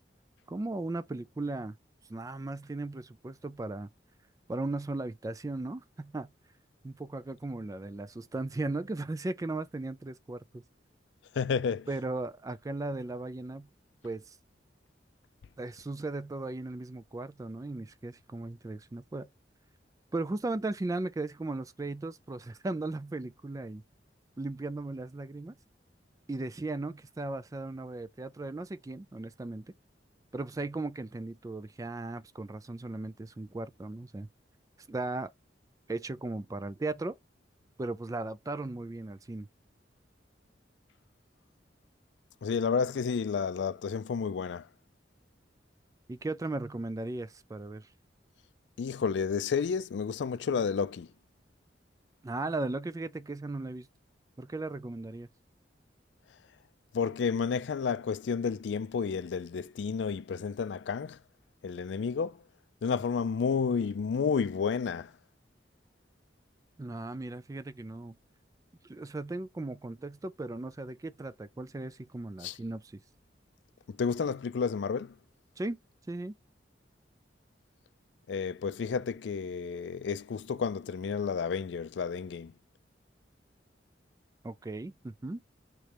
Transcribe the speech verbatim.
¿Cómo una película pues, nada más tiene presupuesto para, para una sola habitación, ¿no? Un poco acá como la de la sustancia, ¿no? Que parecía que nada más tenían tres cuartos. Pero acá la de la ballena, pues eh, sucede todo ahí en el mismo cuarto, ¿no? Y ni siquiera así como interacción afuera. Pero justamente al final me quedé así como en los créditos procesando la película y limpiándome las lágrimas. Y decía, ¿no? Que estaba basada en una obra de teatro de no sé quién, honestamente. Pero pues ahí como que entendí todo. Dije, ah, pues con razón solamente es un cuarto, ¿no? O sea, está hecho como para el teatro, pero pues la adaptaron muy bien al cine. Sí, la verdad es que sí, la, la adaptación fue muy buena. ¿Y qué otra me recomendarías para ver? Híjole, de series me gusta mucho la de Loki. Ah, la de Loki, fíjate que esa no la he visto. ¿Por qué la recomendarías? Porque manejan la cuestión del tiempo y el del destino y presentan a Kang, el enemigo, de una forma muy, muy buena. Ah, mira, fíjate que no. O sea, tengo como contexto, pero no sé de qué trata. ¿Cuál sería así como la sinopsis? ¿Te gustan las películas de Marvel? Sí, sí, sí. Eh, pues fíjate que es justo cuando termina la de Avengers, la de Endgame. Ok. Ujú.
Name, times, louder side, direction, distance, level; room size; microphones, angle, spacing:
voice 1, 0.5-1.7 2.1-3.9 4.5-6.3 6.8-10.6 11.9-13.7 14.0-14.4 15.6-19.3 20.1-23.8 24.4-25.5 26.3-29.7 30.3-34.3 34.9-35.3 35.9-37.2 37.8-39.5 46.1-47.9 52.2-53.9 54.4-55.3 66.8-68.2 68.8-73.0 75.6-75.8 76.1-76.3 84.4-85.4, right 2 dB, 20° right, 0.3 m, -37 dB
voice 2, 11.3-11.9 42.4-44.7 48.8-51.1 56.9-61.2 61.6-62.4 62.8-65.1 72.4-72.6 73.9-75.2 78.3-82.5, left 6 dB, 75° left, 0.4 m, -31 dB
5.0 x 3.1 x 3.0 m
head